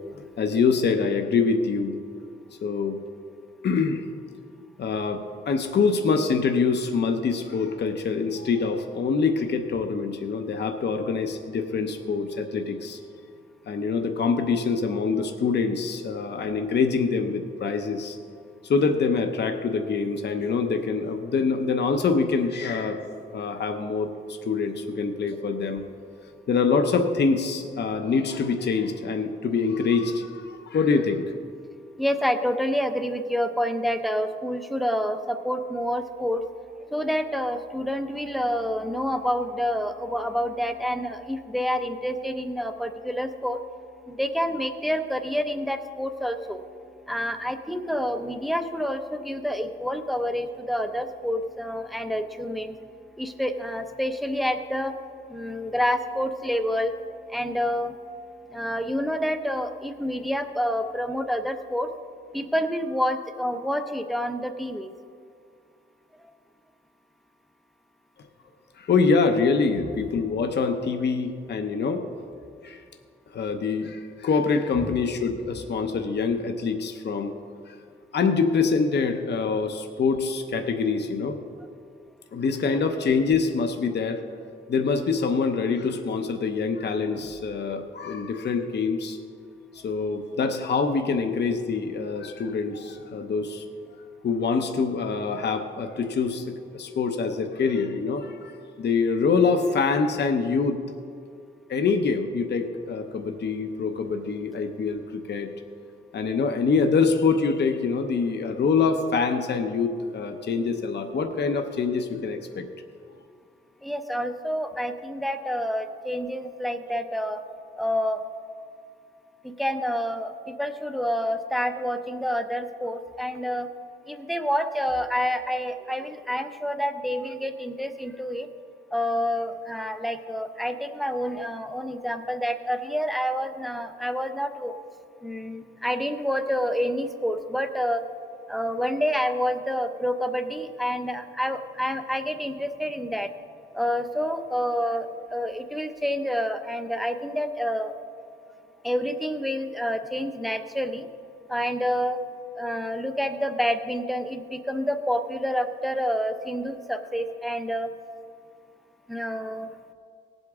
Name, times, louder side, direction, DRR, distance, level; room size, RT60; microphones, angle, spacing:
voice 1, 0.4-2.0 2.6-3.0 3.6-4.1 4.8-13.0 13.7-18.2 18.6-25.8 26.5-31.2 68.8-72.1 72.6-72.8 73.3-77.3 77.7-77.8 78.1-81.4 82.3-84.2 84.7-89.2 89.7-93.6 94.2-100.8 101.7-105.5 106.1-112.7, left 5 dB, 55° left, 6 dB, 0.7 m, -25 dB
voice 2, 32.0-36.4 36.9-43.6 44.1-46.6 47.1-52.7 53.2-54.9 55.3-56.9 57.3-57.9 58.5-61.9 62.3-64.9 74.8-75.0 113.8-117.4 117.8-118.2 119.4-123.7 124.1-128.5 128.9-134.7 135.2-138.0 138.5-143.3 143.7-147.9 148.8-151.1 151.5-152.2 152.6-157.9 159.1-159.7, equal, ahead, 7 dB, 0.5 m, -28 dB
18.5 x 8.0 x 3.6 m, 2.3 s
wide cardioid pair, 175°, 21 cm